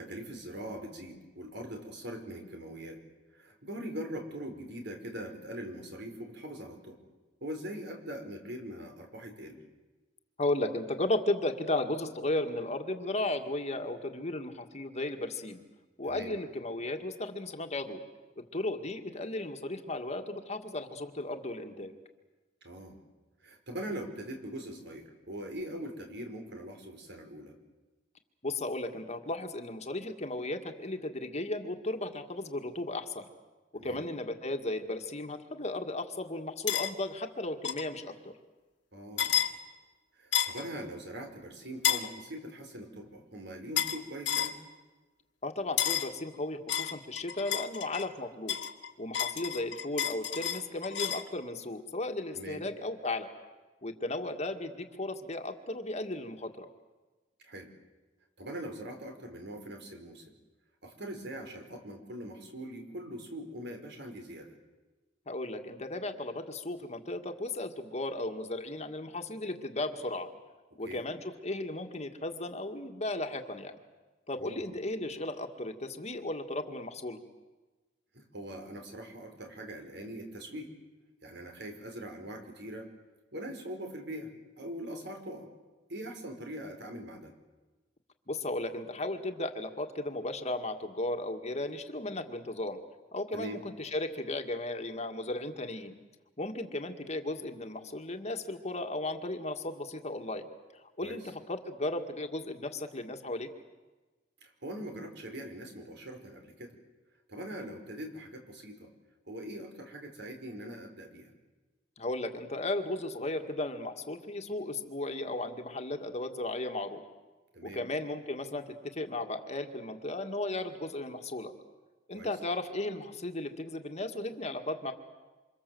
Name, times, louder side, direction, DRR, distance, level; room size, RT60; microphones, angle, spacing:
voice 1, 0.0-3.0 3.3-7.0 7.4-9.6 16.1-16.3 22.6-23.0 23.4-27.5 33.8-34.1 38.9-39.4 40.2-44.6 52.3-52.7 57.4-57.7 58.4-60.3 60.8-64.6 70.8-71.0 74.4-74.8 78.1-80.7 81.2-82.9 83.3-84.3 84.6-85.5 85.9-87.3 93.3-93.6 101.0-101.3 104.4-106.8 107.3-108.9 109.3-111.3 117.5-117.8 122.1-122.4, right 1 dB, 65° right, 3 dB, 5.1 m, -42 dB
voice 2, 10.4-15.6 16.0-18.0 18.5-21.9 28.4-33.3 33.8-38.3 45.4-48.6 49.0-53.3 53.8-56.7 65.3-70.3 70.8-73.8 74.3-77.2 88.3-92.8 93.1-95.9 96.4-100.5 100.7-103.5 112.0-117.0 117.6-121.5 122.1-124.9, left 2 dB, 35° left, 6 dB, 1.9 m, -35 dB
sound 1, 36.7-36.9 37.6-37.9 39.2-39.5 40.3-40.6 41.8-42.1 43.8-44.0 44.3-44.6 45.8-46.1 46.7-48.1 48.5-51.3, left 9 dB, 75° left, 2.0 m, -30 dB
28.0 x 26.5 x 7.9 m, 1.2 s
head